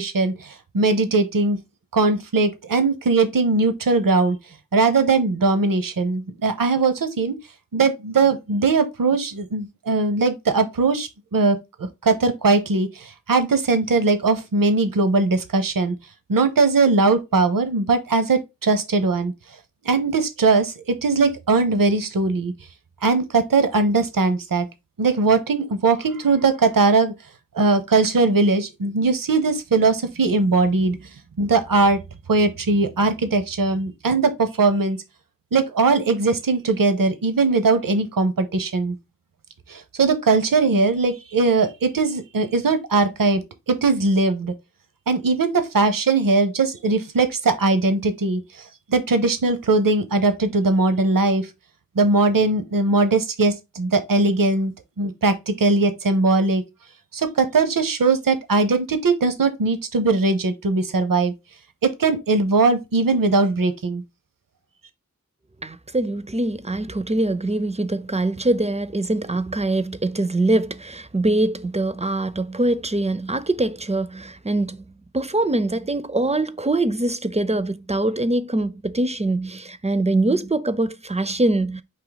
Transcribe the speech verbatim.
meditating conflict and creating neutral ground rather than domination. Uh, I have also seen that the they approach uh, like the approach uh, Qatar quietly at the center like of many global discussion, not as a loud power but as a trusted one. And this trust, it is like earned very slowly, and Qatar understands that. Like walking walking through the Qatar uh, cultural village, you see this philosophy embodied, the art, poetry, architecture, and the performance, like all existing together even without any competition. So the culture here, like uh, it is uh, is not archived, it is lived. And even the fashion here just reflects the identity, the traditional clothing adapted to the modern life, the modern the modest yet the elegant, mm, practical yet symbolic. So Qatar just shows that identity does not need to be rigid to be survived, it can evolve even without breaking. Absolutely, I totally agree with you. The culture there isn't archived, it is lived, be it the art or poetry and architecture and performance. I think all coexist together without any competition. And when you spoke about fashion,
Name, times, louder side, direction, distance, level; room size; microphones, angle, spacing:
voice 1, 0.0-1.6 1.9-4.4 4.7-7.4 7.7-16.0 16.3-19.3 19.8-22.5 23.0-24.7 25.0-27.1 27.5-31.0 31.4-32.0 32.3-35.0 35.5-39.0 39.7-43.4 43.7-44.5 45.1-51.5 52.0-54.7 55.0-56.6 57.1-61.3 61.8-64.0, right 3 dB, 75° right, 0.7 m, -20 dB
voice 2, 65.6-74.9 75.1-81.8, right 2 dB, 20° right, 0.4 m, -23 dB
5.0 x 2.7 x 3.9 m
wide cardioid pair, 45°, 34 cm